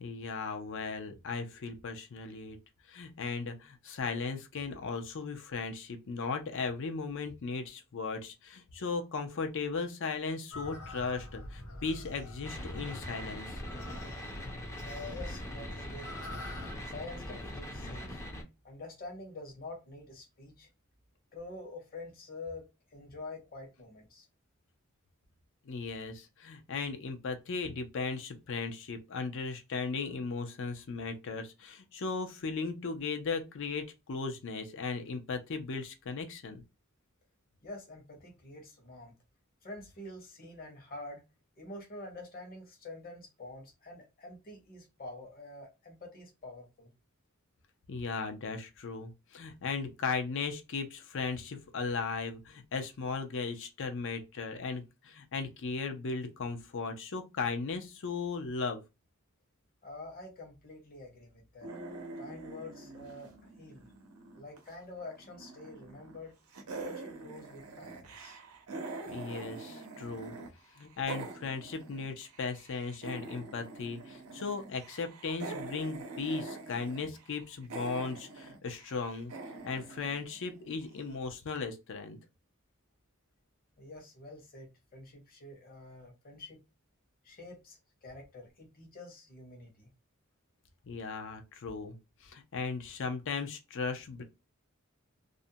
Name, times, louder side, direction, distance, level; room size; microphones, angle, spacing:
voice 1, 0.0-2.6 2.9-13.6 25.6-36.6 47.9-58.8 69.1-70.3 70.8-79.3 79.6-82.2 90.9-94.2, left 4 dB, 60° left, 0.5 m, -37 dB
sound 1, 10.5-16.8, left 1 dB, 85° left, 0.9 m, -45 dB
sound 2, 12.4-18.4, left 1 dB, 15° left, 0.5 m, -42 dB
voice 2, 14.8-16.5 16.8-18.2 18.6-20.7 21.3-24.3 37.6-39.1 39.6-41.2 41.6-46.9 59.8-61.7 62.2-63.9 64.3-66.3 66.7-68.4 83.8-86.6 87.2-89.9, left 2 dB, 45° left, 0.9 m, -47 dB
sound 3, 61.6-64.7 65.0-66.2 66.5-70.5 70.8-80.8, right 3 dB, 85° right, 0.6 m, -45 dB
2.5 x 2.1 x 2.6 m
head